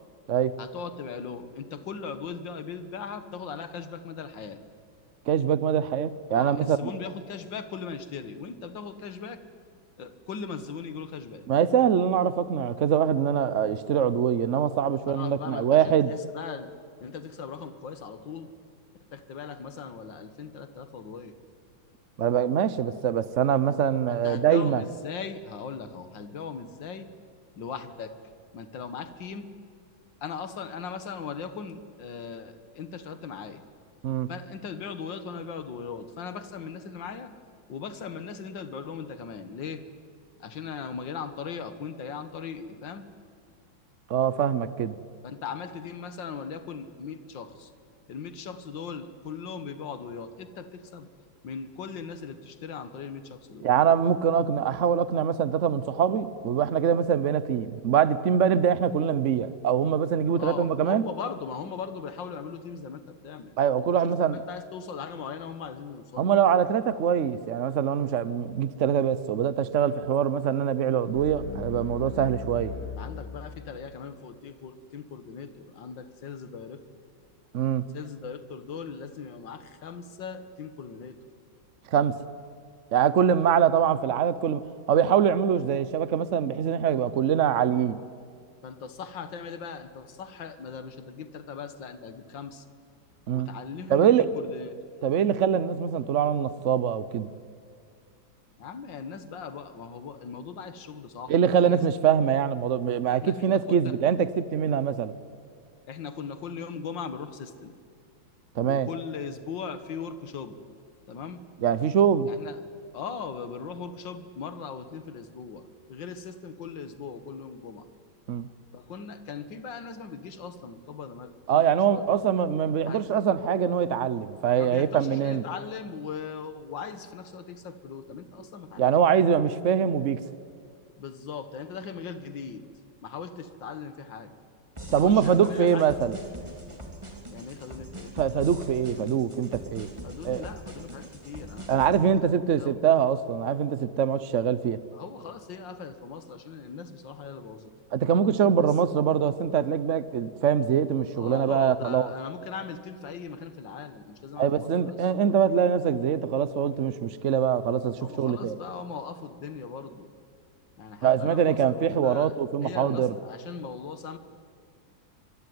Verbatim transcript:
ايوه هتقعد تبيع لهم. انت كل عبوه بتبيعها بتاخد عليها كاش باك مدى الحياه. كاش باك مدى الحياه يعني انا مثلا الزبون بياخد كاش باك كل ما يشتري، وانت بتاخد كاش باك كل ما الزبون يجي له كاش باك. ما هي سهل ان انا اعرف اقنع كذا واحد ان انا اشتري عضويه، انما صعب شويه ان انا اقنع واحد. انت بتكسب رقم كويس على طول، محتاج تبيع لك مثلا ولا ألفين تلات آلاف عضويه. ماشي بس بس انا مثلا دايما ازاي هقول لك اهو هتبيعهم ازاي لوحدك؟ ما انت لو معاك تيم، انا اصلا انا مثلا وليكن آه انت اشتغلت معايا، فانت بتبيع عضويات وانا ببيع عضويات، فانا بكسب من الناس اللي معايا وبكسب من الناس اللي انت بتبيع لهم انت كمان. ليه؟ عشان انا هما جايين عن طريقك وانت جاي عن طريقي، فاهم؟ اه فاهمك كده. فانت عملت تيم مثلا وليكن مية شخص، ال مية شخص دول كلهم بيبيعوا عضويات، انت بتكسب من كل الناس اللي بتشتري عن طريق ال مية شخص دول. يعني انا ممكن اقنع احاول اقنع مثلا ثلاثه من صحابي ويبقى احنا كده مثلا بقينا تيم، وبعد التيم بقى نبدا احنا كلنا نبيع، او هم مثلا يجيبوا ثلاثه هم كمان. هم برضه ما هم برضه بيحاولوا يعملوا تيم زي ما انت بتعمل. ايوه كل واحد مثلا انت عايز توصل لحاجه معينه هم عايزين يوصلوا. هم لو على ثلاثه كويس، يعني مثلا لو انا مش جبت ثلاثه بس وبدات اشتغل في حوار مثلا ان انا ابيع العضويه، هيبقى الموضوع سهل شويه. عندك بقى في ترقيه كمان فوق التيم كوردينيتور، عندك سيلز دايركتور. امم سيلز دايركتور دول لازم يبقى معاك خمسه تيم كوردينيتور. خمسه يعني كل ما اعلى طبعا في العدد كل ما هو بيحاولوا يعملوا زي الشبكه مثلا بحيث ان احنا نبقى كلنا عاليين. فانت الصح هتعمل ايه بقى؟ انت الصح ما مش هتجيب ثلاثه بس، لا انت هتجيب خمسه وتعلمهم. طب ايه اللي طب ايه اللي خلى الناس مثلا تقول علينا نصابه او كده؟ يا عم الناس بقى, بقى ما هو بقى الموضوع ده عايز شغل صح. ايه اللي خلى الناس مش فاهمه يعني الموضوع؟ ما اكيد في ناس كسبت، يعني انت كسبت منها مثلا. احنا كنا كل يوم جمعه بنروح سيستم. تمام. كل اسبوع في ورك شوب. تمام؟ يعني في شغل. احنا اه بنروح ورك شوب مره او اتنين في الاسبوع، غير السيستم كل اسبوع وكل يوم جمعه. امم فكنا كان في بقى ناس ما بتجيش اصلا بتطبق دماغها. اه يعني هو اصلا ما بيحضرش اصلا حاجه ان هو يتعلم، فهيفهم منين؟ يتعلم و... وعايز في نفس الوقت يكسب فلوس. طب انت اصلا ما يعني هو عايز يبقى مش فاهم وبيكسب. بالظبط، يعني انت داخل مجال جديد ما حاولتش تتعلم فيه حاجه. طب هم فادوك في ايه مثلا؟ يعني ايه فادوك في ايه؟ فادوك في ايه؟ فادوك انت في ايه؟ فادوك لا فادوك في حاجات كتير. انا انا عارف ان انت سبت سبتها اصلا، انا عارف ان انت سبتها ما عدتش شغال فيها. هو خلاص هي قفلت في مصر عشان الناس بصراحه هي اللي بوظتها. انت كان ممكن تشتغل بره مصر برضه، بس انت هتلاقيك بقى فاهم زهقت من الشغلانه بقى خلاص. انا ممكن اعمل تيم في اي مكان في العالم، مش لازم. اي بس انت انت بقى تلاقي نفسك زهقت خلاص، فقلت مش مشكله بقى خلاص هتشوف شغل تاني. خلاص بقى هم وقفوا الدنيا برضه. يعني سمعت ان كان في حوارات وفي محاضر عشان موضوع سام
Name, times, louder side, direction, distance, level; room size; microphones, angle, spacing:
voice 1, 0.6-4.6 6.4-9.4 10.0-11.4 15.1-16.7 17.0-18.5 19.1-21.4 24.1-27.1 27.6-28.1 28.5-29.5 30.2-33.6 34.3-37.3 37.7-39.8 40.4-43.0 45.2-47.7 48.1-51.1 51.4-53.7 60.4-63.5 64.1-66.3 72.8-76.8 77.9-81.2 83.5-83.7 88.6-92.7 93.3-94.8 98.6-101.8 103.2-104.0 105.9-107.7 108.6-110.6 111.1-111.5 112.3-112.6 112.9-117.9 118.7-122.2 122.9-123.2 124.6-129.1 131.0-132.7 133.0-134.4 134.9-136.0 137.3-138.1 140.0-142.8 144.9-147.7 148.6-148.7 151.1-155.1 158.0-160.1 160.8-162.4 162.6-164.2, left 6 dB, 65° left, 2.1 m, -39 dB
voice 2, 5.3-6.9 11.5-16.1 22.2-24.8 34.0-34.3 44.1-44.9 53.6-61.0 63.6-64.4 66.2-72.7 77.5-77.8 81.9-82.1 82.9-84.6 84.9-88.0 93.3-93.5 93.9-94.3 95.0-97.3 101.3-105.1 108.6-108.9 111.6-112.3 118.3-118.5 121.5-125.4 128.8-130.2 134.9-136.2 138.2-139.9 140.2-140.4 141.7-144.8 147.9-152.1 154.4-158.6 161.0-163.1, right 8 dB, 60° right, 0.8 m, -23 dB
sound 1, 71.1-73.9, left 5 dB, 5° left, 3.2 m, -38 dB
sound 2, 134.8-142.0, right 1 dB, 15° right, 2.7 m, -43 dB
25.0 x 22.5 x 9.5 m
omnidirectional pair, 2.2 m